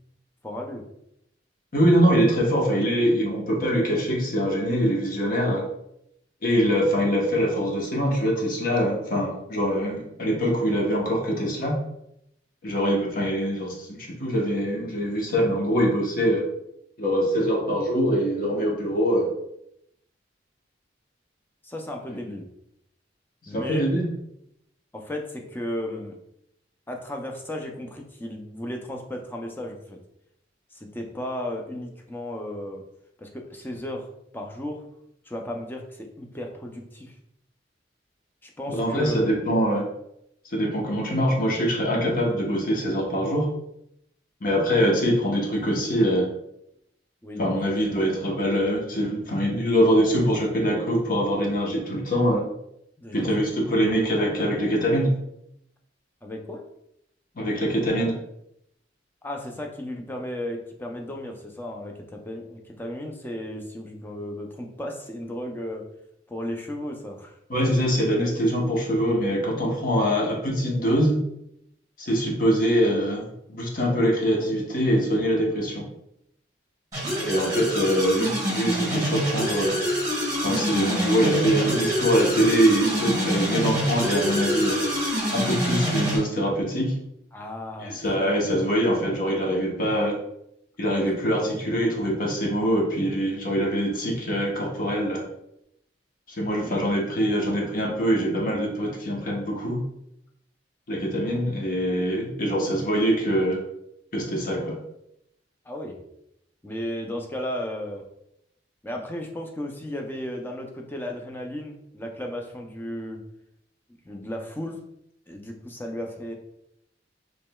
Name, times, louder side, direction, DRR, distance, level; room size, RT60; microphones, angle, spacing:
voice 1, 0.4-0.9 21.6-22.4 23.5-23.9 24.9-26.2 26.9-30.0 30.7-32.8 33.2-34.1 34.3-34.8 35.3-37.1 38.4-39.3 47.2-47.7 48.1-48.3 53.0-53.3 53.6-54.5 56.2-56.6 59.2-65.9 66.3-67.3 77.3-77.6 87.3-88.0 88.3-88.4 91.4-91.6 96.7-96.8 102.4-102.5 105.7-106.0 106.6-108.1 108.8-113.2 114.0-114.8 115.3-116.3, left 1 dB, 10° left, 2 dB, 0.5 m, -35 dB
voice 2, 1.7-5.6 6.4-11.7 12.6-16.4 17.0-19.3 22.1-22.2 23.5-24.1 38.7-39.9 40.5-43.5 44.4-46.3 47.4-52.4 53.1-55.1 57.4-58.1 67.5-71.2 72.0-73.2 73.5-75.8 77.2-79.8 80.4-84.8 85.3-86.9 87.8-90.2 90.8-95.2 96.4-99.8 100.9-103.6 104.1-104.8, equal, 50° left, -2 dB, 0.9 m, -23 dB
sound 1, 76.9-86.2, equal, 20° right, 1.5 m, -26 dB
4.8 x 3.1 x 2.2 m, 0.79 s
head